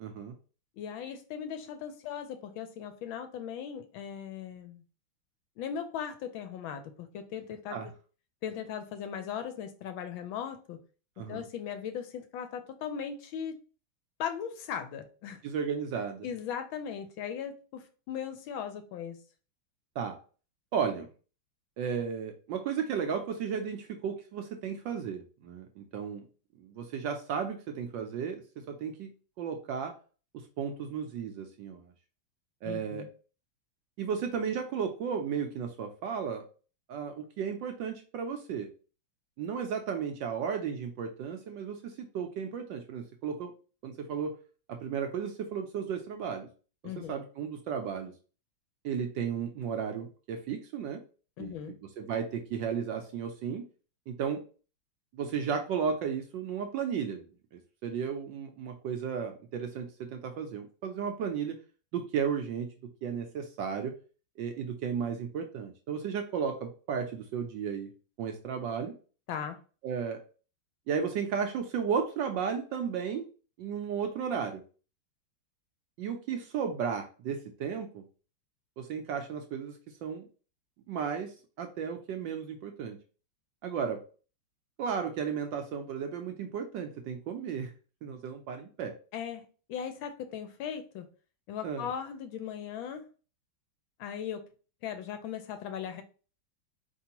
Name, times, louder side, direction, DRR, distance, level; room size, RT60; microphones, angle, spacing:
voice 1, 0.0-0.3 7.7-7.9 11.2-11.4 15.4-16.3 20.0-20.2 20.7-21.1 21.8-26.2 26.6-29.1 29.4-29.9 30.6-31.8 32.6-33.0 34.0-36.4 36.9-38.7 39.4-43.5 43.8-44.3 44.7-46.5 47.0-48.1 48.8-51.0 51.4-51.5 52.0-53.7 54.1-54.4 55.1-57.2 57.8-61.6 61.9-62.7 63.0-63.9 64.4-67.9 68.2-69.0 69.8-70.2 70.9-73.3 73.6-74.6 76.0-78.0 78.8-80.3 80.9-81.3 81.6-83.0 83.6-84.0 84.8-87.7 88.0-88.9 91.6-91.9, right 7 dB, 75° right, 5 dB, 1.1 m, -34 dB
voice 2, 0.8-4.8 5.6-7.8 8.4-10.8 11.2-13.6 14.2-15.4 16.2-19.2 21.9-22.0 32.6-33.1 46.8-47.2 51.4-51.8 69.3-69.6 89.1-91.1 91.5-93.1 94.0-94.5 94.8-96.0, left 8 dB, 75° left, 8 dB, 1.3 m, -38 dB
4.6 x 3.4 x 2.9 m, 0.37 s
omnidirectional pair, 2.4 m